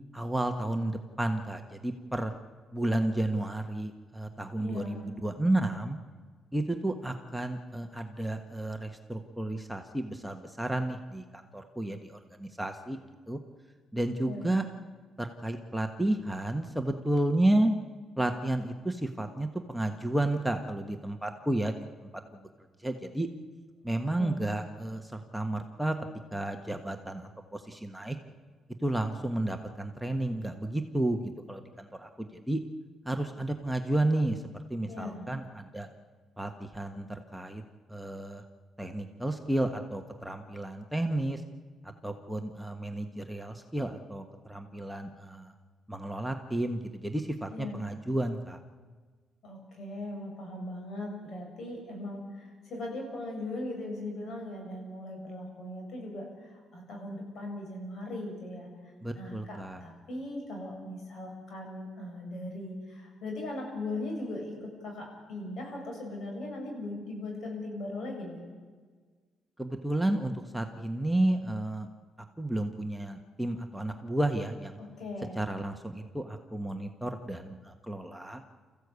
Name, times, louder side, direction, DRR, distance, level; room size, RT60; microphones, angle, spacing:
voice 1, 0.1-2.3 2.7-6.0 6.5-13.0 13.3-13.4 13.9-14.7 15.2-17.7 18.2-21.8 22.1-22.4 22.8-23.3 23.8-26.0 26.3-28.2 28.8-32.6 33.0-35.9 36.4-37.6 37.9-38.4 38.8-41.4 41.8-45.5 45.9-48.6 59.0-59.8 69.6-71.9 72.4-74.8 75.3-78.4, right 1 dB, 5° right, 5 dB, 1.4 m, -32 dB
voice 2, 4.6-5.1 14.2-14.7 24.2-24.3 34.9-35.3 47.5-47.8 49.4-56.3 56.5-58.7 59.2-68.4 74.8-75.4, left 2 dB, 60° left, 1 dB, 7.5 m, -39 dB
27.0 x 15.5 x 8.3 m, 1.5 s
cardioid pair, 90°, 0 cm